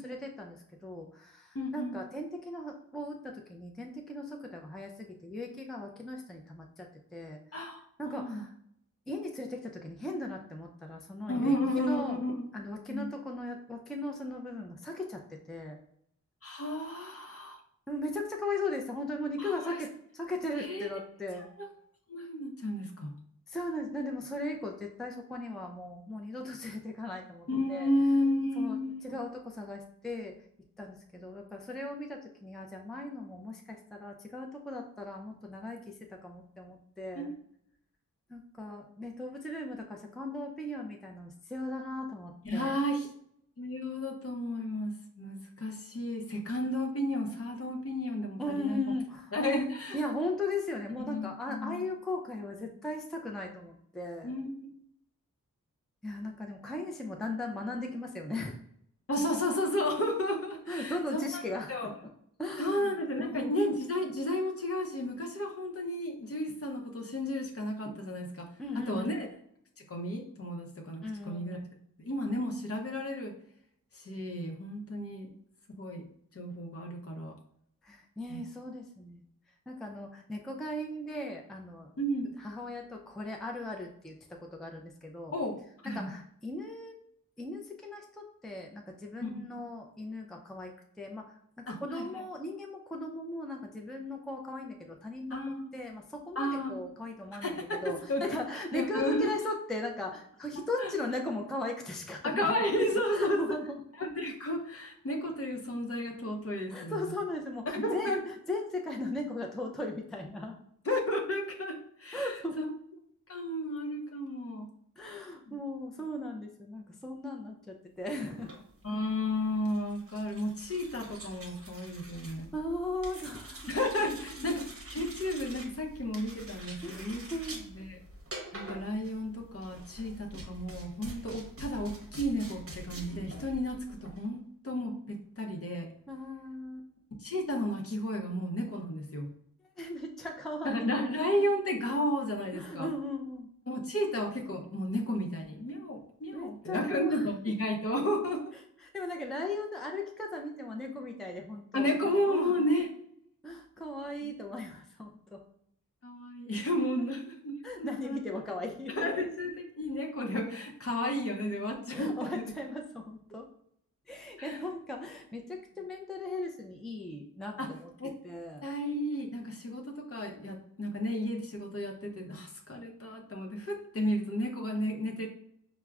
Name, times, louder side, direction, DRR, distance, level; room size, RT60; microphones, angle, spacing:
voice 1, 0.0-7.4 8.0-8.5 9.1-12.2 12.5-15.2 15.5-15.8 17.9-19.9 20.1-21.5 23.5-27.9 28.6-28.8 29.1-30.3 30.8-35.8 36.1-37.3 38.3-42.8 48.4-49.7 49.9-54.3 56.0-58.6 60.7-61.9 62.4-63.5 68.6-69.2 71.0-71.6 77.8-79.2 79.7-81.9 82.4-84.2 84.5-85.3 85.8-87.0 87.4-90.7 91.0-91.2 91.8-95.4 95.7-102.6 103.1-103.8 106.7-110.5 112.1-112.7 115.0-118.5 122.5-123.7 124.1-124.6 126.8-127.6 136.1-136.9 139.8-141.1 142.5-143.5 146.3-147.3 148.9-151.9 152.3-152.7 153.4-155.4 157.6-159.2 161.9-163.5 164.1-167.9 168.2-168.6, left 1 dB, ahead, 1 dB, 0.4 m, -38 dB
voice 2, 1.5-2.0 7.5-8.5 11.3-12.5 12.9-13.1 16.4-17.6 19.4-19.8 20.6-20.9 21.6-21.7 22.1-23.1 27.5-29.1 37.1-37.3 42.4-43.1 43.6-48.8 49.3-50.0 51.0-51.9 54.2-54.7 56.6-56.7 59.1-61.4 61.7-61.9 62.6-68.5 68.7-69.3 69.8-71.6 72.0-73.3 73.9-75.3 75.7-76.1 76.3-77.4 78.3-78.4 82.0-82.3 85.3-85.5 85.8-86.1 89.2-89.4 91.7-92.2 95.3-95.7 96.4-96.8 97.4-99.3 100.8-100.9 102.2-103.6 104.0-107.2 107.7-108.2 110.8-112.7 113.3-114.7 115.5-115.6 118.8-122.5 123.7-128.0 128.5-135.9 137.2-139.3 140.6-142.9 143.7-148.4 151.7-152.9 154.2-154.3 156.0-157.5 157.8-158.2 158.9-162.4 164.4-164.6 167.6-167.7 168.0-168.1 168.6-175.3, left 1 dB, 45° left, 0 dB, 0.7 m, -33 dB
sound 1, 118.3-134.3, right 1 dB, 40° right, 0.8 m, -46 dB
4.6 x 2.1 x 2.3 m, 0.69 s
cardioid pair, 50°, 33 cm